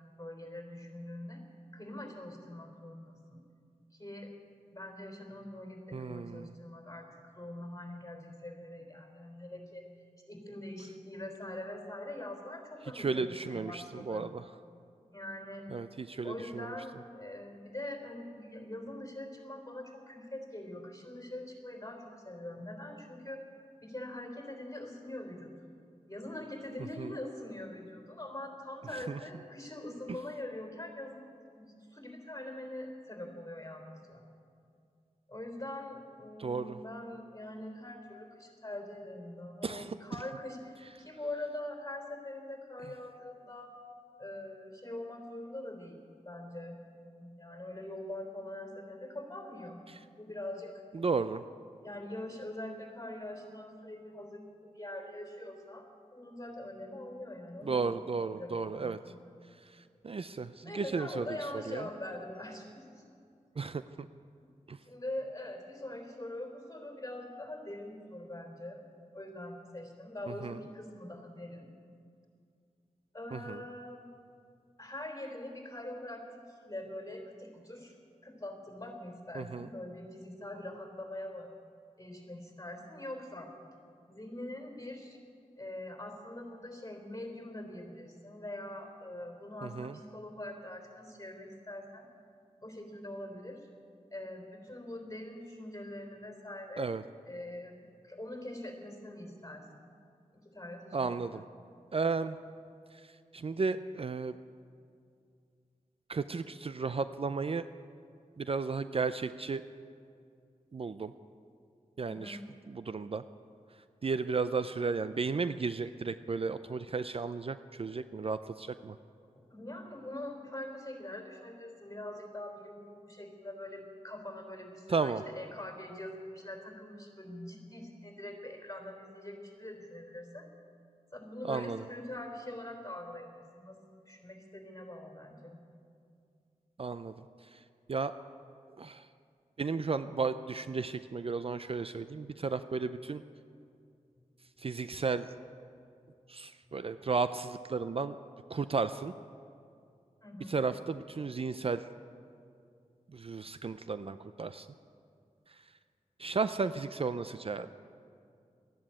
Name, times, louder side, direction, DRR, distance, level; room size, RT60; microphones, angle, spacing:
voice 1, 0.2-1.4 1.7-3.4 3.9-4.3 4.7-9.9 10.3-14.3 15.1-15.7 16.2-23.5 23.8-25.5 26.1-31.3 31.5-34.2 35.3-43.7 44.2-46.0 46.3-46.8 47.2-49.8 50.2-50.8 51.8-57.8 58.3-59.4 60.6-63.0 64.8-68.9 69.1-71.7 73.1-74.1 74.8-78.0 78.2-81.5 82.0-83.5 84.1-85.2 85.6-92.1 92.6-93.7 94.1-96.9 97.3-99.7 100.3-101.4 112.1-112.5 119.5-130.5 131.1-133.8 134.1-135.6 150.2-150.6, left 1 dB, 25° left, 3 dB, 3.6 m, -43 dB
voice 2, 5.9-6.5 12.9-14.4 15.7-16.7 27.0-27.1 29.1-29.2 36.4-36.8 39.6-39.9 49.9-50.0 50.9-51.4 57.6-59.0 59.7-61.3 61.7-61.9 63.6-64.1 64.7-64.8 70.4-70.6 73.3-73.6 79.3-79.7 89.6-89.9 96.8-97.0 100.9-101.4 101.9-102.4 103.0-104.3 106.1-107.7 108.4-109.6 110.7-111.1 112.0-112.4 112.7-113.2 114.0-119.0 124.9-125.2 131.4-131.8 136.8-137.1 137.5-137.6 137.9-138.1 138.8-139.1 139.6-143.2 144.6-145.3 146.3-148.2 148.5-149.1 150.5-151.9 153.1-154.7 156.2-157.7, right 4 dB, 45° right, 12 dB, 0.5 m, -34 dB
14.0 x 11.0 x 9.0 m, 2.3 s
cardioid pair, 50°, 13 cm